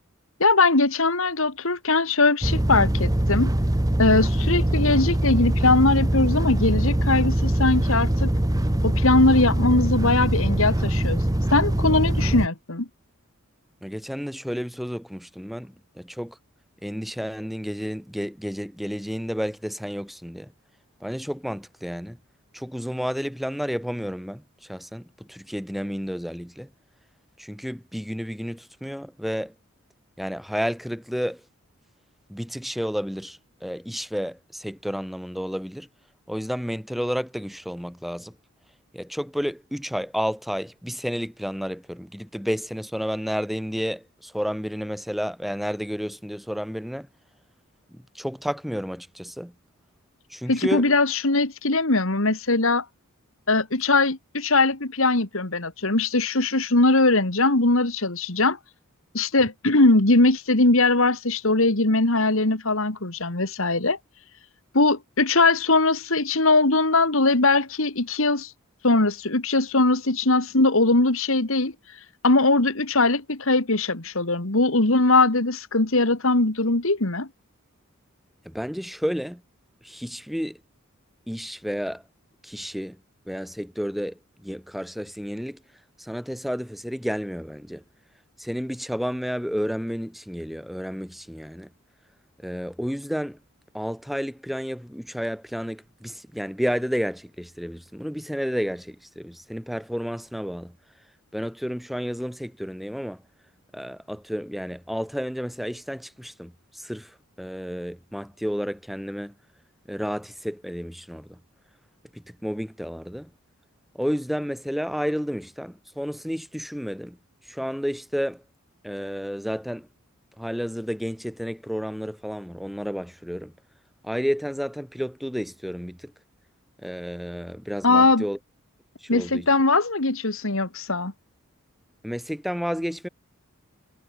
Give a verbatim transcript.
Ya ben geçenlerde otururken şöyle bir şey fark ettim. Ee, sürekli gelecekle ilgili planlar yapıyoruz ama gelecek kaygısı sanki artık o planları yapmamızı bayağı bir engel taşıyor. Sen bu konu ne düşünüyorsun? Ya geçen de şöyle bir söz okumuştum ben. Ya çok endişelendiğin gece, ge- gece geleceğinde belki de sen yoksun diye. Bence çok mantıklı yani. Çok uzun vadeli planlar yapamıyorum ben şahsen. Bu Türkiye dinamiğinde özellikle. Çünkü bir günü bir günü tutmuyor ve yani hayal kırıklığı bir tık şey olabilir. E, iş ve sektör anlamında olabilir. O yüzden mental olarak da güçlü olmak lazım. Ya çok böyle üç ay, altı ay, bir senelik planlar yapıyorum. Gidip de beş sene sonra ben neredeyim diye soran birine mesela veya nerede görüyorsun diye soran birine çok takmıyorum açıkçası. Peki bu Çünkü biraz şunu etkilemiyor mu? Mesela e, üç ay üç aylık bir plan yapıyorum ben atıyorum. İşte şu şu şunları öğreneceğim, bunları çalışacağım. İşte girmek istediğim bir yer varsa işte oraya girmenin hayallerini falan kuracağım vesaire. Bu üç ay sonrası için olduğundan dolayı belki iki yıl sonrası, üç yıl sonrası için aslında olumlu bir şey değil. Ama orada üç aylık bir kayıp yaşamış oluyorum. Bu uzun vadede sıkıntı yaratan bir durum değil mi? ya bence şöyle hiçbir iş veya kişi veya sektörde ye- karşılaştığın yenilik sana tesadüf eseri gelmiyor bence. Senin bir çaban veya bir öğrenmen için geliyor. Öğrenmek için yani. Ee, o yüzden altı aylık plan yapıp üç aya plan yapıp bir, yani bir ayda da gerçekleştirebilirsin. Bunu bir senede de gerçekleştirebilirsin. Senin performansına bağlı. Ben atıyorum şu an yazılım sektöründeyim ama e, atıyorum yani altı ay önce mesela işten çıkmıştım. Sırf e, maddi olarak kendimi e, rahat hissetmediğim için orada. Bir tık mobbing de vardı. O yüzden mesela ayrıldım işten. Sonrasını hiç düşünmedim. Şu anda işte e, zaten halihazırda genç yetenek programları falan var. Onlara başvuruyorum. Ayrıyeten zaten pilotluğu da istiyorum bir tık. E, biraz Aa, maddi olan bir şey olduğu için. meslekten vaz mı geçiyorsun yoksa? Meslekten vazgeçme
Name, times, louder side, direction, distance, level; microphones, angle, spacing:
voice 1, 0.4-3.5 4.0-8.3 8.8-11.2 11.5-12.9 50.5-52.8 53.5-58.6 59.1-64.0 64.7-68.5 68.8-71.7 72.2-77.3 127.8-128.2 129.1-131.1, left 2 dB, 65° left, 2.2 m, -21 dB
sound 1, 2.4-12.5, right 1 dB, 15° right, 0.8 m, -23 dB
voice 2, 13.8-16.4 16.8-20.5 21.0-22.2 22.5-26.7 27.4-29.5 30.2-31.4 32.3-35.9 36.3-38.4 38.9-47.1 47.9-49.5 50.3-50.9 78.4-79.4 79.8-80.6 81.3-82.0 82.4-83.0 83.3-85.6 86.0-87.8 88.4-91.7 92.4-93.4 93.7-100.7 101.3-103.2 103.7-109.4 109.9-111.4 112.1-113.3 113.9-117.2 117.4-118.4 118.8-119.9 120.4-123.5 124.0-126.1 126.8-128.4 129.0-129.5 132.0-133.1, equal, ahead, 2.4 m, -31 dB
head